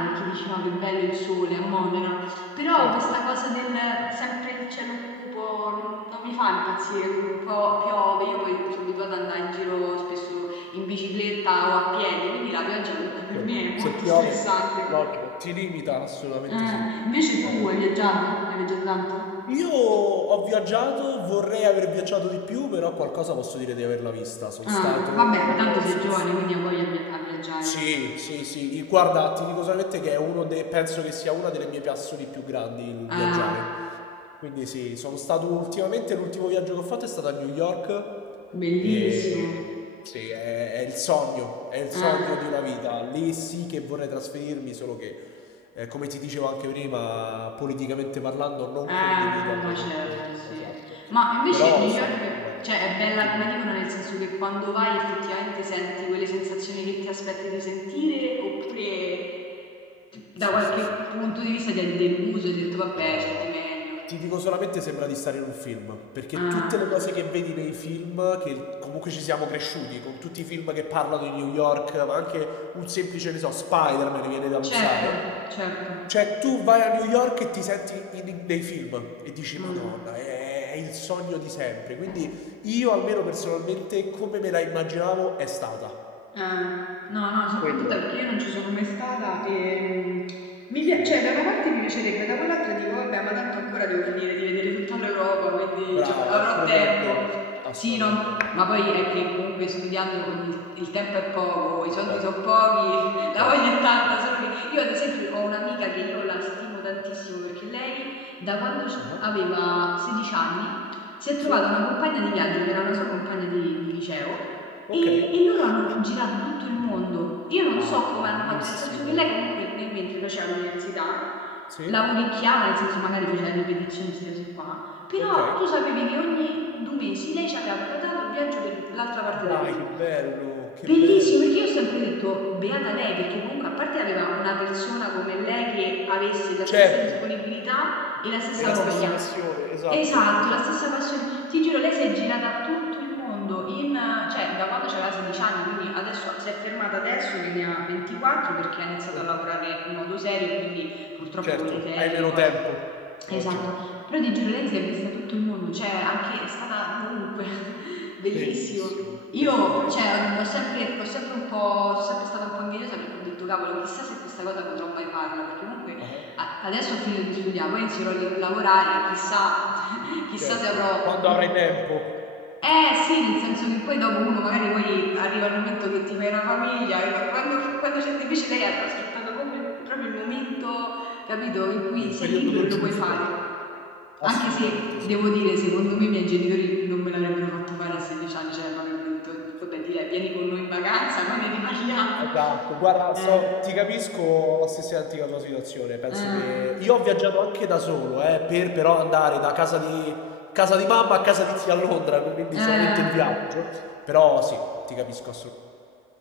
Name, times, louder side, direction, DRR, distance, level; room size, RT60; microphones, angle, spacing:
voice 1, 0.0-14.9 16.5-19.2 24.6-27.8 33.1-33.5 38.5-39.6 41.9-42.3 48.9-52.3 52.6-59.4 60.1-64.0 66.3-66.7 74.6-75.2 75.5-76.0 79.6-79.9 86.3-86.7 87.1-90.2 90.7-97.2 97.7-98.3 98.5-110.7 111.2-114.5 114.9-121.5 121.9-129.9 130.8-136.7 137.2-137.9 138.2-139.2 139.9-152.4 153.3-158.9 159.3-171.4 172.6-183.3 184.2-184.7 185.0-192.3 193.2-193.4 196.1-196.5 202.5-203.1, left 2 dB, 30° left, -1 dB, 1.2 m, -25 dB
voice 2, 13.8-14.4 14.9-16.8 17.4-17.7 19.5-26.1 27.6-33.6 34.4-38.2 38.8-39.8 40.1-45.2 45.8-50.8 51.5-51.9 52.4-52.5 63.0-63.5 64.1-75.1 76.1-86.0 87.6-88.0 96.0-97.2 97.6-98.1 98.4-98.5 102.1-102.2 103.4-103.5 109.0-109.2 111.5-111.6 114.9-115.2 117.8-119.2 121.8-121.9 125.2-125.5 129.4-130.7 131.0-131.3 136.7-137.2 138.6-140.0 140.5-140.6 149.1-149.3 151.4-152.8 153.3-153.7 158.3-158.9 159.4-159.9 166.0-166.3 170.4-170.6 171.1-172.2 182.0-183.2 184.2-184.8 185.1-185.2 192.2-200.2 200.5-203.8 204.1-205.5, left 9 dB, 80° left, 8 dB, 0.5 m, -26 dB
12.0 x 4.8 x 2.9 m, 2.7 s
cardioid pair, 110°, 17 cm